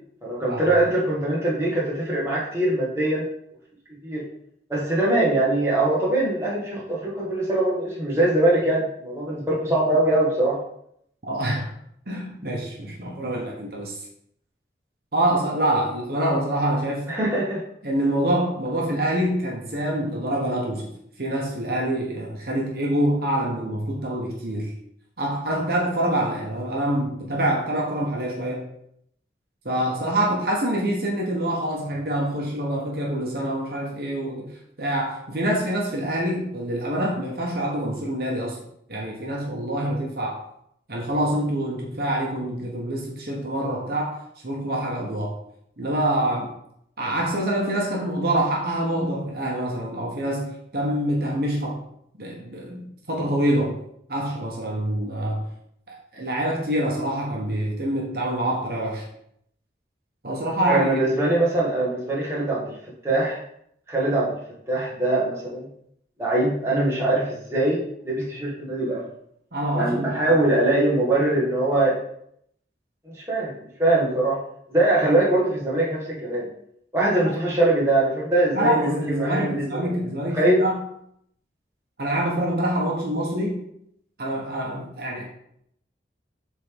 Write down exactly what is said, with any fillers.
فلو كان طلع انتركونتيننتال دي كانت هتفرق معاه كتير ماديا وفلوس كتير. بس تمام يعني، هو طبيعي ان الاهلي مش هياخد افريقيا كل سنه برضه، اسم مش زي الزمالك، يعني الموضوع بالنسبه لكم صعب قوي قوي بصراحه. اه. ماشي، مش مقبولة منك انت بس. اه ص- لا لا، انا بصراحة انا شايف ان الموضوع الموضوع في الاهلي كان سام لدرجة لا توصف. في ناس في الاهلي يعني خدت ايجو اعلى من المفروض تاخده بكتير. انا أنا كنت قاعد بتفرج على، يعني انا بتابع بتابع كرة محلية شوية. فصراحة كنت حاسس إن في سنة اللي هو خلاص إحنا كده هنخش ناخد أفريقيا كل سنة ومش عارف إيه وبتاع. وفي ناس في ناس في الأهلي للأمانة ما ينفعش يعدوا منصور النادي أصلا. يعني في ناس والله ما تنفع. يعني خلاص أنتوا أنتوا كفاية عليكم، أنتوا لبستوا التيشيرت مرة بتاع، شوفوا لكم بقى حاجة أجواء. إنما عكس مثلا في ناس كانت مهدرة حقها مهدر في الأهلي مثلا، أو في ناس تم تهميشها ب- ب- فترة طويلة. قفشة مثلا، آه، لعيبة كتيرة صراحة كان بيتم التعامل معاها بطريقة وحشة. فصراحة انا يعني. بالنسبه لي مثلا، انا بالنسبه لي خالد عبد الفتاح، خالد عبد الفتاح ده مثلا لعيب انا مش عارف ازاي لبس تيشيرت النادي الاهلي. انا ما اعرفش يعني برضه. بحاول الاقي مبرر ان هو، مش فاهم مش فاهم بصراحه. زي خلي بالك برضه في الزمالك نفس الكلام، واحد زي مصطفى الشلبي ده انا مش عارف ده لا ازاي لا، الز- ممكن رايح الزمالك نادي الزمالك الزمالك. الزمالك متخيل؟ فرقه. انا قاعد بتفرج امبارح على ماتش المصري. انا أنا يعني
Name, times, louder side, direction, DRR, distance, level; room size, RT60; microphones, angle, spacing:
voice 1, 0.2-3.3 4.0-4.2 4.7-10.6 17.1-17.6 60.7-63.4 63.9-64.4 64.7-65.7 66.2-69.1 69.7-72.0 73.0-74.4 74.7-76.5 76.9-80.0 80.3-80.6, right 2 dB, 15° right, -6 dB, 1.6 m, -22 dB
voice 2, 11.3-11.7 12.1-14.0 15.1-17.1 17.8-20.9 21.2-24.7 25.2-28.7 29.6-34.5 34.8-38.6 38.9-40.4 40.9-45.4 45.8-46.5 47.0-51.8 52.2-53.8 54.1-55.4 56.1-59.0 60.2-61.0 69.5-70.2 77.2-77.3 78.5-80.8 82.0-83.6 84.2-85.2, right 1 dB, 55° right, -2 dB, 1.2 m, -26 dB
7.7 x 3.7 x 3.5 m, 0.71 s
head